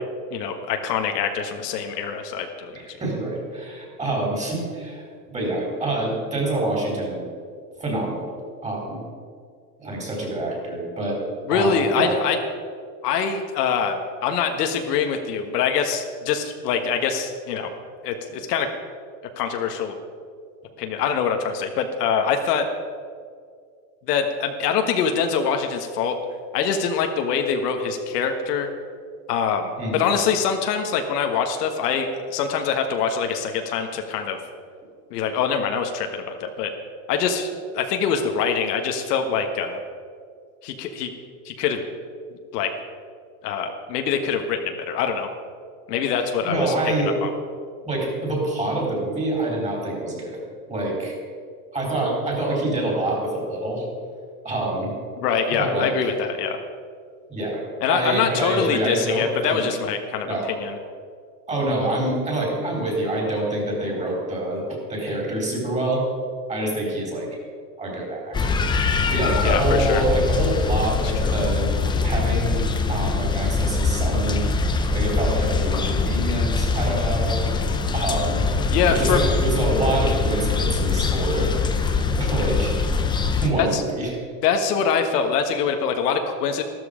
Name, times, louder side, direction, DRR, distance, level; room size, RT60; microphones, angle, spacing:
voice 1, 0.3-2.8 11.5-12.4 13.0-17.7 18.0-18.7 19.4-19.9 20.8-22.7 24.1-26.2 26.5-28.7 29.3-34.4 35.1-36.7 37.1-37.5 37.7-39.8 40.6-41.1 41.4-41.8 42.5-42.7 43.4-45.3 45.9-46.7 47.2-47.3 55.2-56.6 57.8-60.8 69.4-70.0 71.0-71.3 78.7-79.3 83.6-83.8 84.4-86.6, left 6 dB, 70° left, 5 dB, 1.6 m, -24 dB
voice 2, 2.7-7.2 7.8-8.4 8.6-9.0 9.8-11.2 11.5-12.1 29.8-30.0 46.4-47.1 47.8-50.4 50.7-51.2 51.7-53.9 54.4-54.9 55.6-56.1 57.3-57.6 57.9-59.6 60.2-60.5 61.5-66.0 66.5-67.3 67.8-68.6 69.1-71.7 72.0-74.5 74.9-77.6 77.9-78.4 78.9-81.5 82.2-82.7 83.4-84.1, right 1 dB, 15° right, -1 dB, 3.8 m, -26 dB
sound 1, 68.3-83.5, left 4 dB, 10° left, 0.5 m, -23 dB
13.0 x 13.0 x 5.1 m, 2.1 s
supercardioid pair, 135°, 50 cm